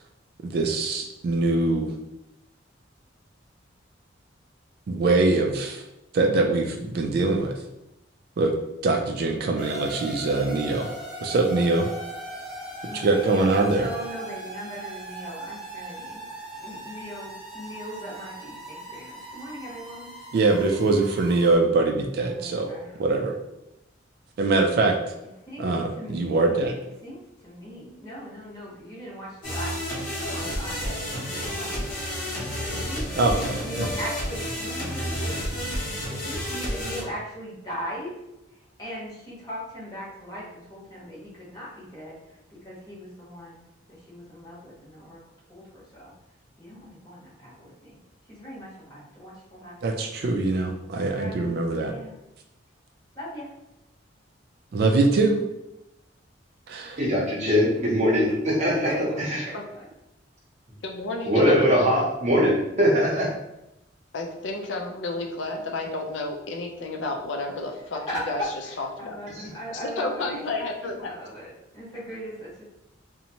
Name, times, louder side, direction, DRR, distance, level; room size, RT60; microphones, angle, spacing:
voice 1, 0.4-1.9 4.9-5.8 6.1-7.6 8.4-8.5 8.8-10.9 11.2-11.9 12.9-13.9 20.3-22.7 23.0-23.4 24.4-25.0 25.6-26.8 33.1-33.3 33.8-33.9 49.8-51.9 54.7-55.5 56.7-57.0, right 3 dB, 55° right, 4 dB, 0.3 m, -23 dB
sound 1, 9.6-21.5, right 1 dB, 5° right, 0.7 m, -39 dB
voice 2, 12.5-16.2 16.6-20.1 21.8-23.0 25.5-25.7 26.0-26.7 27.0-31.9 32.6-35.8 36.1-38.1 38.8-43.6 43.9-45.2 45.5-46.1 46.6-48.0 48.3-50.1 50.9-51.6 51.9-52.2 53.1-53.5 57.8-58.3 58.9-59.8 67.9-70.7 71.0-72.6, equal, 20° left, -6 dB, 0.9 m, -39 dB
sound 2, 29.4-37.0, equal, 45° left, 0.8 m, -30 dB
voice 3, 57.0-59.4 61.3-63.3, equal, 35° right, -3 dB, 0.7 m, -21 dB
voice 4, 60.8-61.9 64.1-68.0 68.3-68.4 68.8-69.2 69.7-71.1, left 2 dB, 75° left, 2 dB, 0.5 m, -31 dB
2.7 x 2.1 x 2.8 m, 0.90 s
head